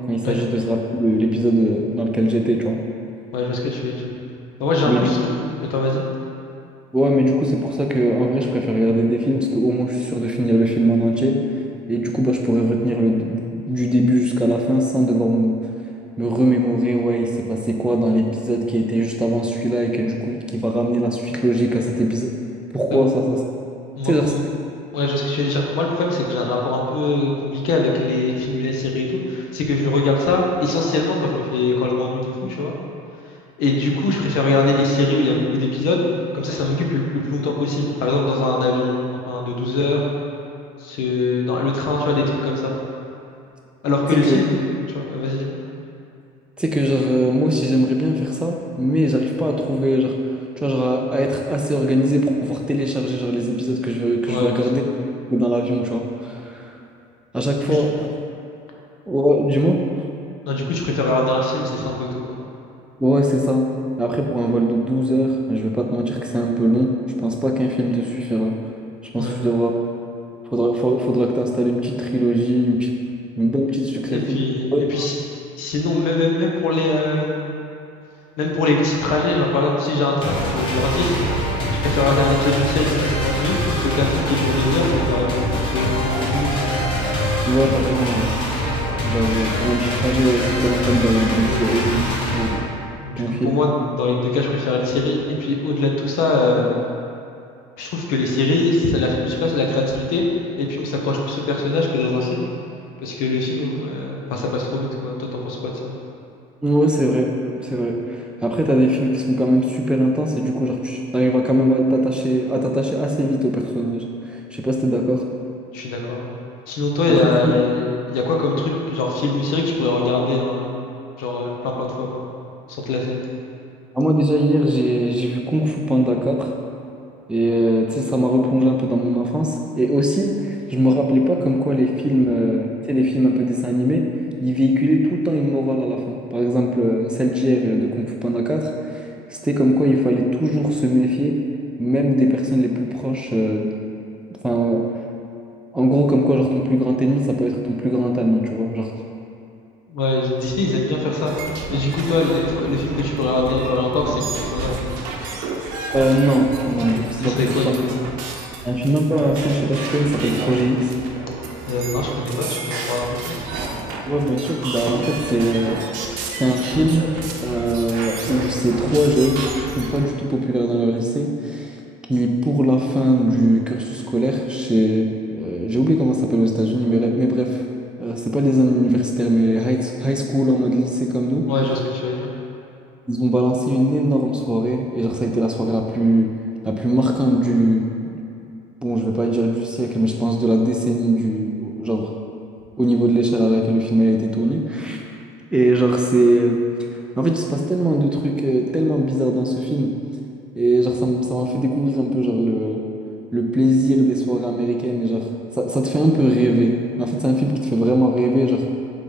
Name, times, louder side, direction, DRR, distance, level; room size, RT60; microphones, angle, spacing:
voice 1, 0.1-2.8 4.9-5.1 6.9-11.4 11.9-15.6 16.2-22.3 22.7-23.4 24.0-24.3 44.1-44.4 46.6-50.2 50.6-54.8 55.3-56.7 57.3-57.9 59.1-59.8 63.0-63.7 64.0-66.9 67.2-68.5 69.1-69.7 70.5-72.9 73.4-74.4 74.7-75.1 87.4-88.4 89.0-92.0 92.3-92.6 93.2-93.5 106.6-115.3 117.1-117.5 123.9-126.5 127.3-134.1 134.4-139.1 139.4-141.4 141.8-143.7 144.4-144.9 145.7-148.9 155.9-157.8 158.6-160.9 164.0-165.8 166.4-167.1 167.4-169.5 169.8-171.8 172.1-177.6 178.0-181.5 183.1-186.3 186.6-188.2 188.8-192.1 192.8-195.0 195.5-196.6 197.2-199.9 200.6-202.8 203.3-205.3 205.6-208.7, equal, 5° right, 0 dB, 0.4 m, -20 dB
voice 2, 3.3-4.1 4.6-5.3 5.6-6.0 21.7-21.9 22.9-23.0 24.0-24.4 24.9-32.7 33.6-36.1 36.3-40.0 40.8-42.7 43.8-45.6 54.3-54.6 57.5-57.8 60.5-62.4 69.1-69.4 74.1-75.1 75.6-77.6 78.4-81.2 81.7-86.7 91.4-91.6 91.9-92.1 93.0-96.7 97.8-100.2 100.6-102.5 103.0-106.0 114.7-114.8 115.7-116.3 116.7-120.8 121.2-122.2 122.7-123.2 149.9-151.3 151.7-155.0 157.2-158.0 161.7-163.4 181.5-182.3, left 2 dB, 80° left, 0 dB, 0.9 m, -22 dB
sound 1, 80.2-92.6, equal, 35° left, 1.3 m, -23 dB
sound 2, 151.1-170.0, right 3 dB, 70° right, 0.7 m, -30 dB
6.4 x 4.0 x 3.9 m, 2.6 s
cardioid pair, 155°, 15 cm